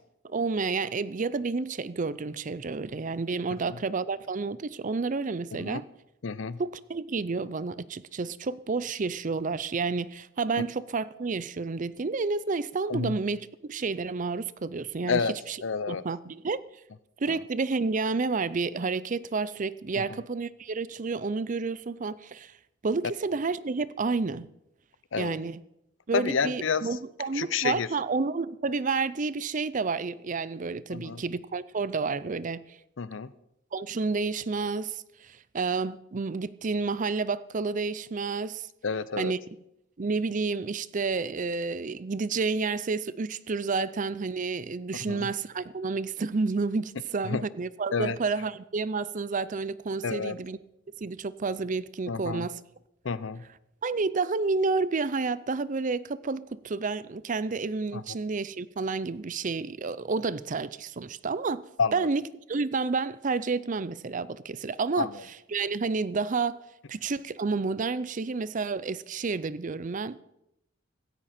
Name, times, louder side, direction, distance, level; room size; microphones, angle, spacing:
voice 1, 0.2-5.8 6.6-15.2 15.9-16.6 17.2-22.5 22.8-24.5 25.2-25.6 26.1-32.6 33.7-38.7 39.2-39.4 40.0-50.6 51.0-52.5 53.8-61.6 61.9-62.2 62.5-65.1 65.5-66.6 66.9-70.2, right 4 dB, 40° right, 0.5 m, -30 dB
voice 2, 6.2-6.6 12.9-13.2 15.1-15.3 15.6-16.0 17.3-17.4 20.0-20.2 25.1-25.4 26.1-27.0 27.3-27.9 30.9-31.2 33.0-33.3 38.8-39.3 45.1-45.3 47.2-47.4 47.9-48.2 50.0-50.4 52.1-52.5 53.0-53.4 57.9-58.0 61.8-62.1 65.0-65.2, left 5 dB, 70° left, 0.6 m, -30 dB
16.5 x 15.5 x 4.3 m
head